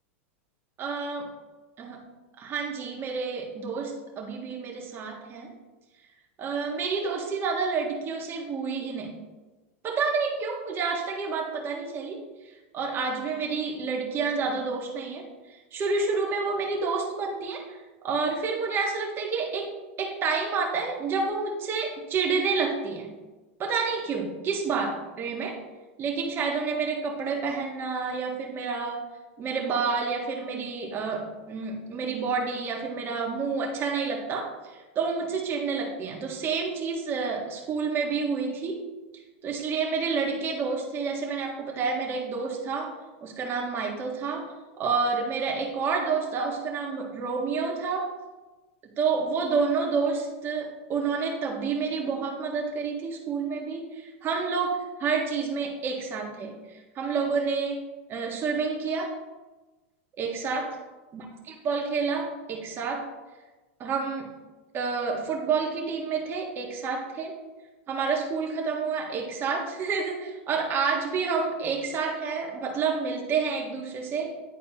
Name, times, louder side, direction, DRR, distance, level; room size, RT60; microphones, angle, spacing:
voice 1, 0.8-1.3 1.8-2.0 2.4-5.5 6.4-9.2 9.8-12.2 12.7-19.7 20.0-23.1 23.6-25.6 26.0-29.0 29.4-38.8 39.4-42.9 43.2-48.1 49.0-57.8 58.1-59.1 60.2-60.8 61.1-61.2 61.6-63.1 63.8-64.3 64.7-67.4 67.9-74.4, right 5 dB, 30° right, 0 dB, 1.6 m, -29 dB
10.5 x 4.2 x 3.0 m, 1.2 s
hypercardioid pair, 120°, 7 cm